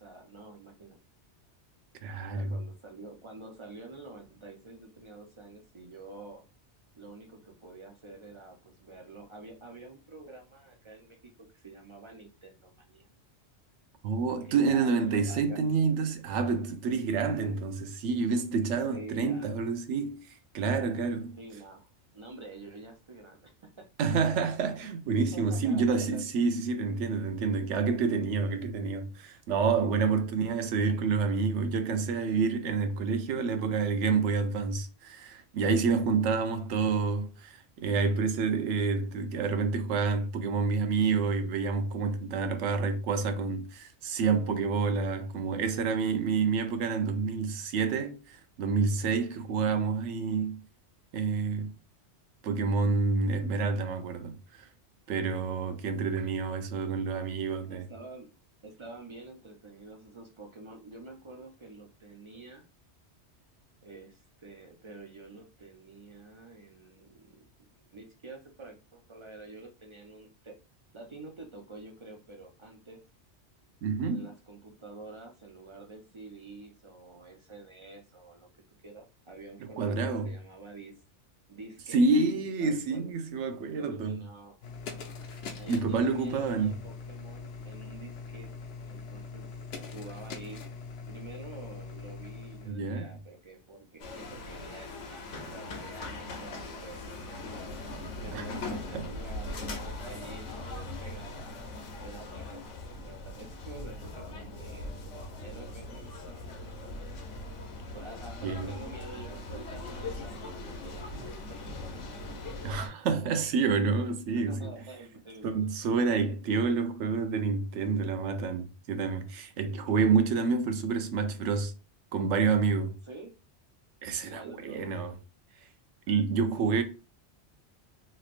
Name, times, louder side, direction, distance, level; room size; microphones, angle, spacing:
voice 1, 0.0-1.0 2.3-6.4 7.0-13.1 14.4-15.6 18.9-19.5 21.4-23.9 25.3-26.2 35.9-36.3 57.7-58.3 58.6-62.7 63.8-70.5 70.9-73.0 74.0-78.5 78.8-80.9 81.5-82.0 82.6-83.1 83.7-84.6 85.5-88.5 88.8-89.5 89.9-90.6 91.1-96.5 96.8-97.5 98.2-102.6 103.0-104.9 105.4-106.9 107.9-111.9 114.5-115.5 123.0-123.3 124.3-124.9 126.6-126.8, right 3 dB, 55° right, 0.3 m, -48 dB
voice 2, 2.0-2.6 14.0-21.4 24.0-50.6 51.1-51.7 52.4-54.7 55.1-57.9 73.8-74.3 79.8-80.3 81.9-84.2 85.7-86.8 92.6-93.1 98.3-98.4 98.9-99.1 108.4-108.7 112.6-114.7 115.4-121.7 122.1-123.0 124.0-125.1 126.1-126.8, right 5 dB, 90° right, 0.9 m, -28 dB
sound 1, 84.6-92.7, left 4 dB, 65° left, 0.8 m, -42 dB
sound 2, 94.0-112.9, left 2 dB, 85° left, 1.1 m, -40 dB
3.0 x 3.0 x 2.5 m
omnidirectional pair, 1.2 m